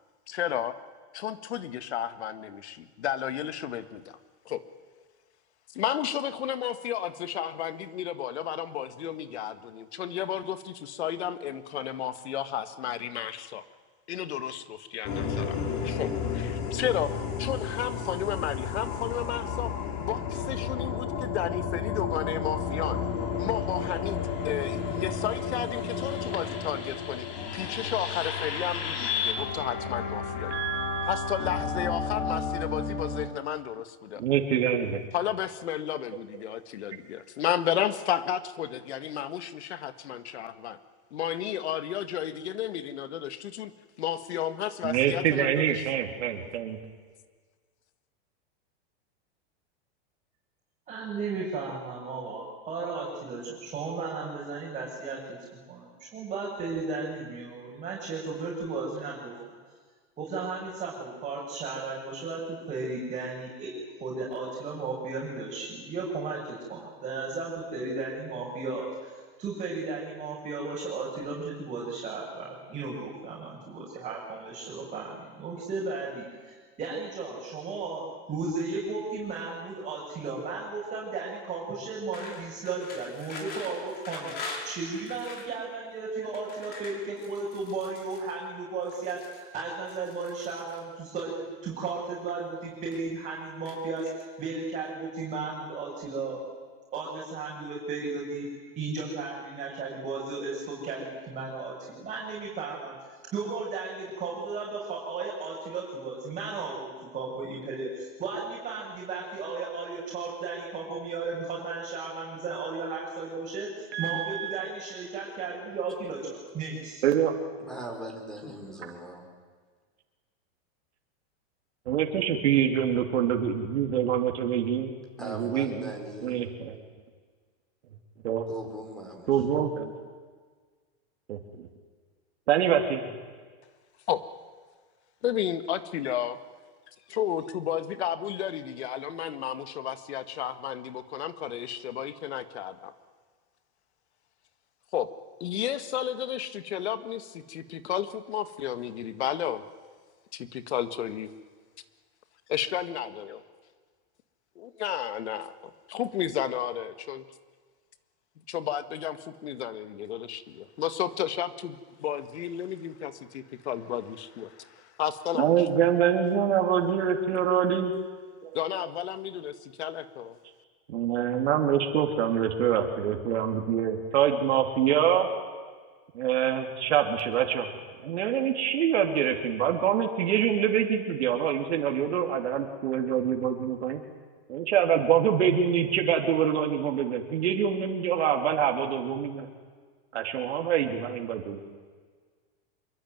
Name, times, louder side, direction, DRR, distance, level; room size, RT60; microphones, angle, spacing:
voice 1, 0.3-0.7 1.1-4.2 4.5-4.6 5.7-13.6 14.1-15.6 15.8-19.7 20.0-23.0 23.4-27.3 27.5-30.5 31.0-34.2 35.1-40.8 41.1-43.7 44.0-45.9 134.1-134.2 135.2-136.4 137.1-142.9 144.9-145.1 145.4-149.6 150.3-151.3 152.5-153.4 154.6-155.5 155.9-157.2 158.5-165.7 168.5-170.4, left 11 dB, 80° left, 12 dB, 1.9 m, -32 dB
sound 1, 15.0-33.3, left 6 dB, 55° left, 4.6 m, -32 dB
voice 2, 30.5-31.2 34.2-35.0 44.8-46.8 113.9-114.6 117.0-117.3 121.9-125.0 125.2-125.9 126.2-126.8 128.2-128.5 129.3-129.9 131.3-131.7 132.5-133.1 165.4-167.9 168.4-168.6 170.9-175.3 176.1-177.7 178.0-184.0 184.5-189.5 190.1-191.6, right 9 dB, 80° right, 3 dB, 3.0 m, -25 dB
voice 3, 50.9-55.4 55.7-59.3 60.2-69.1 69.4-78.0 78.3-89.2 89.5-96.4 96.9-98.5 98.7-102.9 103.3-117.0, right 4 dB, 20° right, -4 dB, 6.7 m, -35 dB
sound 2, 82.1-85.5 86.2-88.3 88.8-89.5 89.9-90.8 91.7-92.4 92.7-93.2 93.7-94.4, left 3 dB, 30° left, 6.0 m, -43 dB
voice 4, 117.6-119.2 125.2-126.5 128.5-129.3, right 1 dB, ahead, 3 dB, 5.3 m, -39 dB
26.0 x 23.0 x 9.4 m, 1.5 s
supercardioid pair, 145°, 33 cm